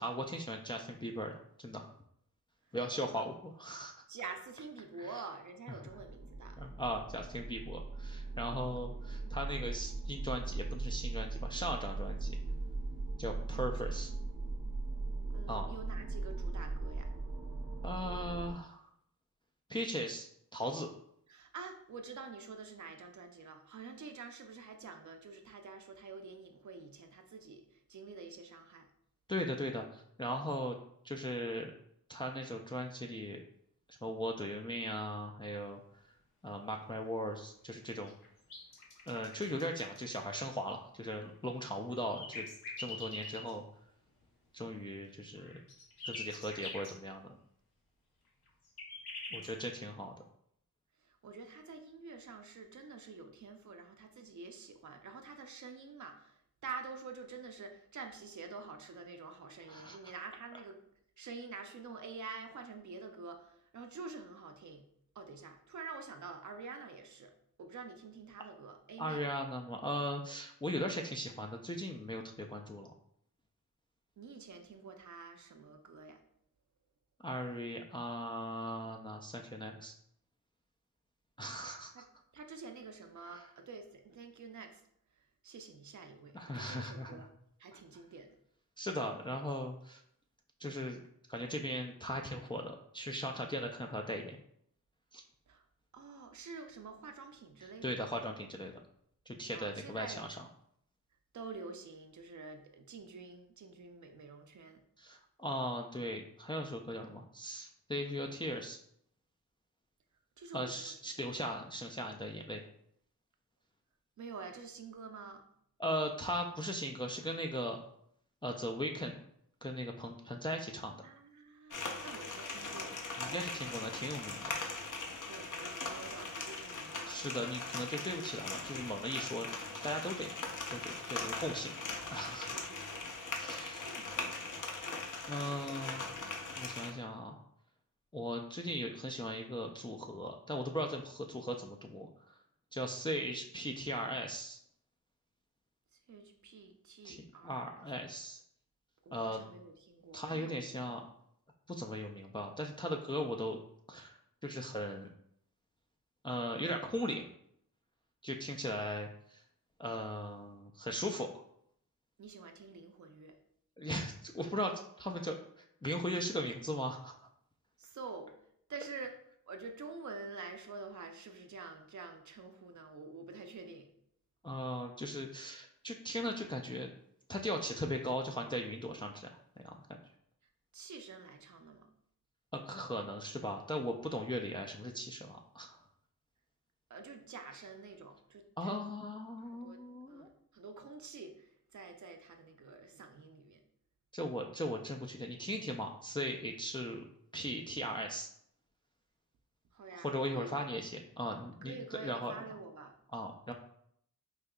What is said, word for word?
啊，我挺喜欢 Justin Bieber 的，真的，不要笑话我。贾斯汀比伯，人家有中文名字的。啊，贾斯汀比伯，然后他那个新专辑也不能是新专辑吧，上张专辑叫 Purpose 嗯，啊有哪几个主打歌呀？啊，Peaches 桃子啊，我知道你说的是哪一张专辑了，好像这张是不是还讲的，就是他家说他有点隐晦以前他自己经历的一些伤害。对的，对的。然后就是他那首专辑里，什么 What Do You Mean 啊，还有呃 Mark My Words，就是这种，嗯、呃，就有点讲这小孩升华了，就是龙场悟道，就这么多年之后，终于就是跟自己和解或者怎么样的，我觉得这挺好的。我觉得他在音乐上是真的是有天赋，然后他自己也喜欢，然后他的声音嘛，大家都说就真的是蘸皮鞋都好吃的那种好声音，就你拿他那个声音拿去弄 A I 换成别的歌，然后就是很好听。哦，等一下，突然让我想到了 Ariana 也是，我不知道你听不听她的歌，Amen。Ariana 吗？呃，我有段时间挺喜欢的，最近没有特别关注了。你以前听过她什么歌呀？Ariana Thank You Next，她她之前那个什么，呃，对，Thank you next，谢谢你下一位，这首歌还挺经典的。是的，然后就是感觉这边他还挺火的，去商场店的看到他的代言。哦，是什么化妆品之类的吗？对的，化妆品之类的，就贴在哦，那个现在外墙上。都流行，就是进军进军美美容圈。啊，对，还有首歌叫什么？Save Your Tears，呃，这首我是是留下省下你的眼泪。没有哎，这是新歌吗？呃，他不是新歌，是跟那个呃 The Weeknd 跟那个彭彭在一起唱的，啊，那我应该听过。你应该是听过的，挺有名的。对，我我有找资金名字。是的，你可能就对不起来了，就是猛地一说，大家都这样，都这这是共性。嗯，我想想啊，我最近有很喜欢一个组合，但我都不知道这合组合怎么读，叫 C H P T R S C H P T T R R S，S，我好呃，像没有听过。他有点像不怎么有名吧，但是他的歌我都就是很呃有点空灵，就听起来嗯、呃很舒服。你喜欢听灵魂乐我不知道他们叫灵魂乐是个名字吗？，soul，但是我觉得中文来说的话，是不是这样这样称呼呢？我我不太确定。嗯、就是就听了就感觉它调起特别高，就好像在云朵上这样那样的感觉。气声来唱的吗？呃，可能是吧，但我不懂乐理啊，什么是七声啊？呃，就假声那种，就它很多啊，呃很多空气在在他的那个嗓音里面。这我这我真不确定，你听一听嘛，C H P T R S，好呀，或者我一会儿发你也行啊，你可以可以，然后发给我吧。啊，然后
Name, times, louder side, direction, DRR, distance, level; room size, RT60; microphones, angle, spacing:
voice 1, 0.0-1.9 2.7-3.9 5.0-5.2 6.6-12.4 13.2-14.1 15.5-15.7 17.8-18.9 19.7-20.9 29.3-30.8 31.0-31.7 32.1-33.4 33.9-35.8 36.4-38.1 39.1-42.5 42.8-43.6 44.5-45.5 46.0-47.3 49.3-50.1 59.7-60.1 69.0-72.9 77.2-79.9 81.4-82.1 83.3-83.4 86.3-87.3 88.8-90.0 90.6-91.0 91.3-94.4 95.1-95.2 97.6-98.7 99.3-100.4 105.0-108.8 110.5-112.6 115.8-117.8 118.4-119.2 119.6-120.9 123.2-124.6 127.1-129.5 129.8-130.3 130.7-131.7 132.1-132.7 133.3-134.3 135.3-136.1 136.6-137.4 138.1-142.1 142.7-144.6 147.0-147.2 147.4-148.4 149.1-149.4 150.1-151.0 151.7-153.6 153.9-154.2 154.4-155.1 156.2-157.3 158.2-159.4 159.8-161.4 163.8-164.7 165.0-167.1 174.4-176.9 177.3-179.3 179.9-180.0 182.5-185.8 188.6-190.3 194.1-197.0 197.3-198.3 199.9-202.3 203.1-203.5, equal, 15° left, 1 dB, 0.3 m, -38 dB
voice 2, 4.1-6.6 13.5-14.1 15.3-17.1 21.3-28.9 49.3-49.5 51.0-60.8 61.2-64.8 65.2-67.3 67.6-69.3 74.2-76.2 81.9-82.1 82.3-84.8 85.4-87.3 87.6-88.4 95.5-95.6 95.9-98.1 99.5-100.3 101.3-104.8 110.4-111.3 114.2-115.4 121.0-123.0 125.3-127.2 132.4-133.0 133.4-134.5 135.4-135.7 146.1-147.9 149.0-151.0 162.2-163.3 167.8-168.3 168.7-169.1 169.5-173.9 180.7-181.9 186.9-188.8 189.5-189.8 190.1-193.6 199.7-200.7 201.6-202.9, right 4 dB, 50° right, 6 dB, 0.5 m, -48 dB
sound 1, 5.9-18.5, right 3 dB, 75° right, 0.9 m, -39 dB
sound 2, 38.0-40.4 41.7-43.5 45.1-46.9 48.5-49.5, left 3 dB, 80° left, 1.0 m, -45 dB
sound 3, 121.7-136.9, left 3 dB, 55° left, 0.7 m, -41 dB
4.9 x 2.7 x 2.3 m, 0.69 s
cardioid pair, 65°, 38 cm